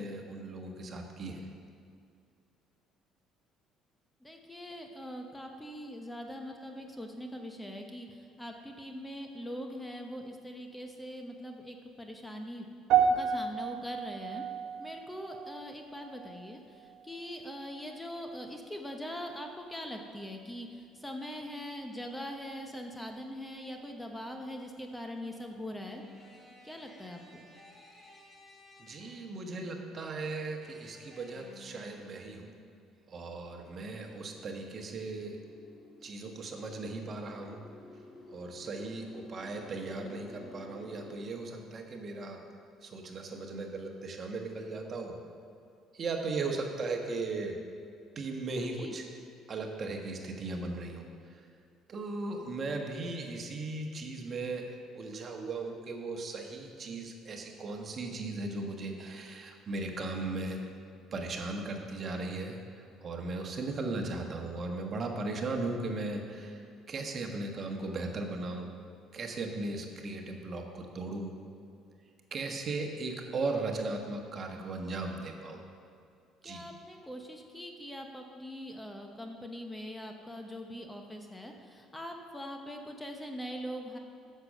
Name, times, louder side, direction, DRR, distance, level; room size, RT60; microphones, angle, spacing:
voice 1, 0.0-1.5 28.8-32.5 33.1-35.4 36.0-37.6 38.3-42.4 42.8-45.2 45.9-47.6 48.1-49.1 49.5-51.4 51.9-60.6 61.1-68.7 69.1-71.3 72.3-75.6 76.4-76.6, right 3 dB, 45° right, 3 dB, 1.3 m, -37 dB
voice 2, 4.2-12.7 13.1-14.4 14.8-26.0 26.6-27.5 48.7-49.0 76.4-84.0, equal, 10° left, 3 dB, 0.9 m, -42 dB
sound 1, 12.9-17.3 17.5-17.9 18.6-18.7, right 7 dB, 75° right, 0.9 m, -32 dB
sound 2, 25.9-29.4 30.6-32.0, left 2 dB, 30° left, 2.3 m, -55 dB
sound 3, 33.9-41.1, left 2 dB, 50° left, 2.4 m, -52 dB
8.1 x 6.8 x 6.6 m, 2.3 s
supercardioid pair, 90°, 0 cm